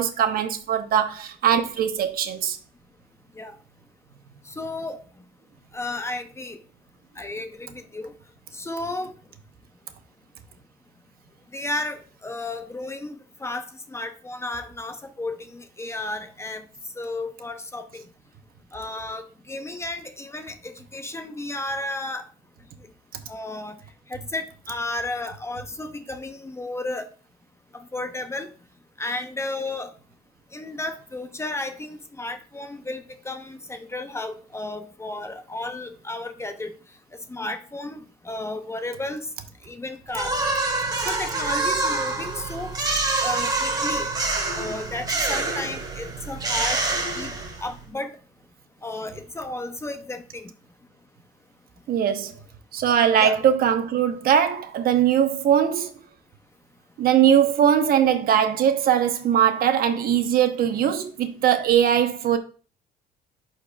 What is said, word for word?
comments for the and free sections. Yeah. So uh, I agree. I agree with you. So they are uh, growing fast. Smartphone are now supporting A R apps uh, for shopping, uh, gaming, and even education. We are uh, uh, headset are uh, also becoming more uh, affordable, and uh, in the future I think smartphone will become central hub uh, for all our gadget. A smartphone, uh, wearables, even cars. So technology is moving so uh, quickly uh, that sometimes it's uh, hard to keep up, but uh, it's also exacting. Yes. So I like Yeah. to conclude that the new phones the new phones and the gadgets are smarter and easier to use with the A I for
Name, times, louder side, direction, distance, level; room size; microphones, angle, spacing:
voice 1, 0.0-2.6 51.9-52.3 52.7-55.9 57.0-62.4, right 9 dB, 60° right, 0.9 m, -20 dB
voice 2, 4.5-5.0 5.7-6.6 7.2-8.1 8.5-9.1 11.5-16.6 17.0-18.0 18.7-22.2 23.3-23.8 24.1-27.1 27.7-28.5 29.0-29.9 30.5-36.7 37.3-39.3 39.6-40.4 41.0-42.8 43.2-44.1 44.6-48.2 48.8-50.5 53.1-53.4, left 2 dB, 15° left, 0.6 m, -33 dB
sound 1, 40.1-47.8, right 3 dB, 25° right, 1.6 m, -26 dB
11.0 x 4.4 x 2.4 m
cardioid pair, 110°, 17 cm